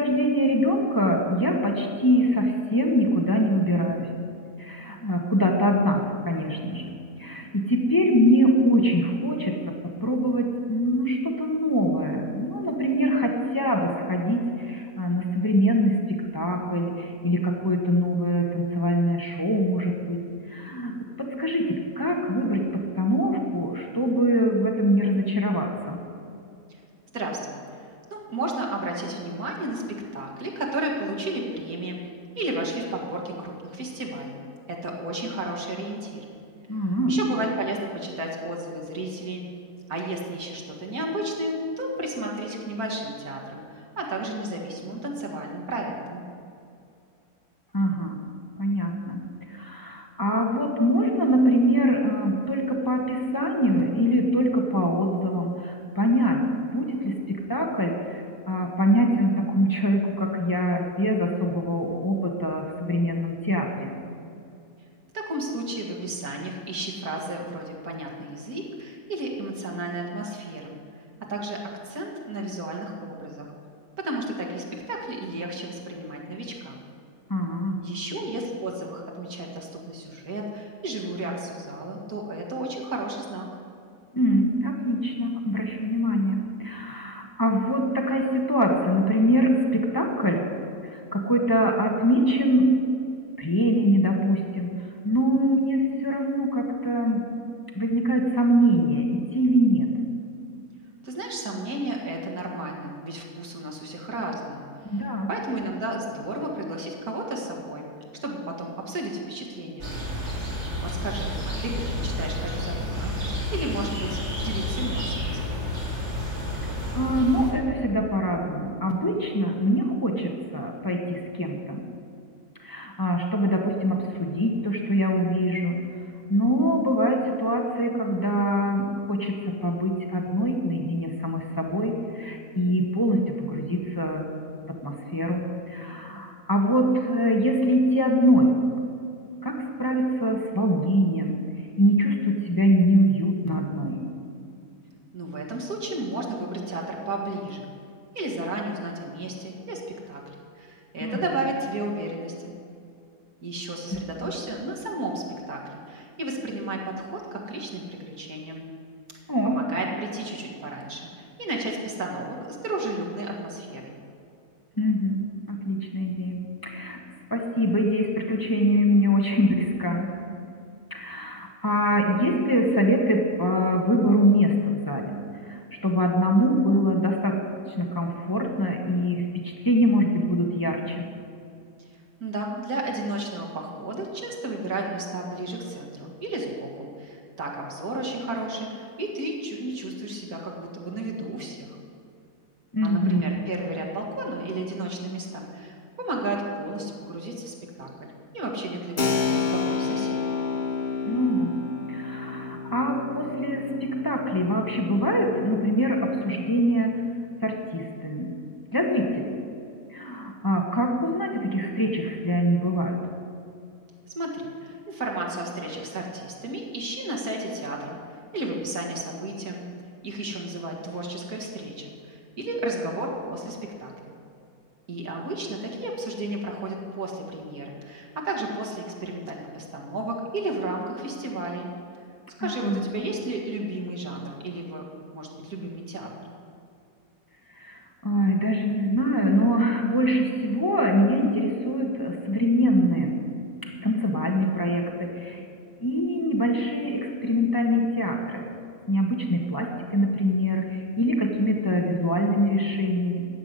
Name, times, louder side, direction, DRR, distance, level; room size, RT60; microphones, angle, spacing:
voice 1, 0.0-4.1 4.6-6.9 7.2-9.6 10.0-16.0 16.3-20.2 20.5-26.0 36.7-37.2 47.7-48.2 48.6-49.2 49.5-56.4 56.7-63.9 77.3-77.8 84.1-90.4 90.9-92.7 93.4-94.7 95.0-97.3 97.7-99.9 104.9-105.3 116.9-121.9 122.6-125.8 126.3-134.3 134.8-138.5 139.4-141.4 141.8-144.0 151.0-151.2 153.9-154.3 159.3-159.5 164.8-167.0 167.3-170.1 170.9-175.1 175.5-177.4 177.8-181.0 192.7-193.2 201.0-201.5 201.9-207.0 207.4-208.3 208.7-209.3 209.9-213.0 232.4-232.9 237.6-243.2 243.8-245.4 245.8-248.5 248.9-250.6 251.0-253.3, equal, 15° left, 1 dB, 1.3 m, -24 dB
voice 2, 27.1-27.8 28.1-29.8 30.1-32.0 32.4-34.4 34.7-36.3 37.1-39.4 39.9-46.2 65.1-70.8 71.3-73.5 74.0-76.8 77.8-83.5 101.0-107.9 108.2-109.9 110.8-115.8 145.1-147.7 148.1-152.5 153.4-158.6 159.4-164.0 182.2-191.8 192.8-200.2 214.2-219.6 220.0-224.1 224.9-231.7 232.4-234.8 235.1-236.1, right 1 dB, 80° right, 0 dB, 2.4 m, -33 dB
sound 1, 109.8-117.5, left 1 dB, 45° right, 2.9 m, -30 dB
Keyboard (musical), 199.0-207.3, left 5 dB, 50° left, 0.6 m, -31 dB
14.0 x 6.0 x 9.5 m, 2.5 s
omnidirectional pair, 1.6 m